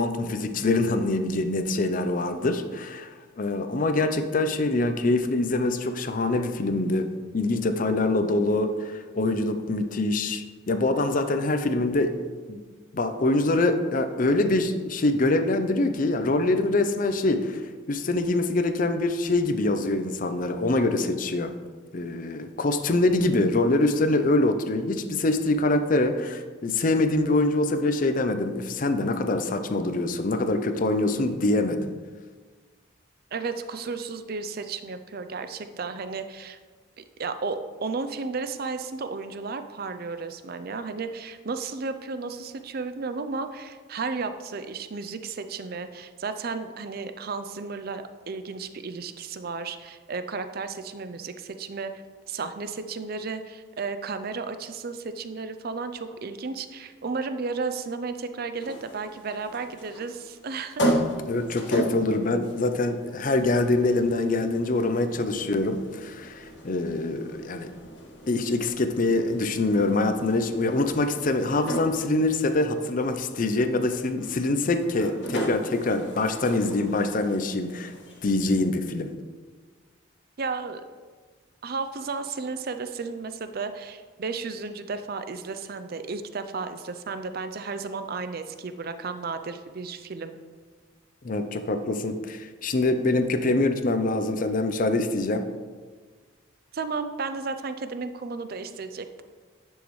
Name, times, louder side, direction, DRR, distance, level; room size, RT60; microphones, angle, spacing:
voice 1, 0.0-12.1 12.5-12.6 12.9-17.6 17.9-21.5 21.9-31.9 61.3-67.7 68.3-77.9 78.2-79.1 91.2-95.4, left 2 dB, 40° left, 8 dB, 0.5 m, -24 dB
voice 2, 33.3-36.6 37.0-60.8 80.4-80.8 81.6-90.3 96.7-99.2, right 4 dB, 50° right, 10 dB, 0.5 m, -33 dB
sound 1, 58.6-78.3, equal, 60° left, 1.7 m, -35 dB
10.0 x 6.3 x 3.1 m, 1.5 s
head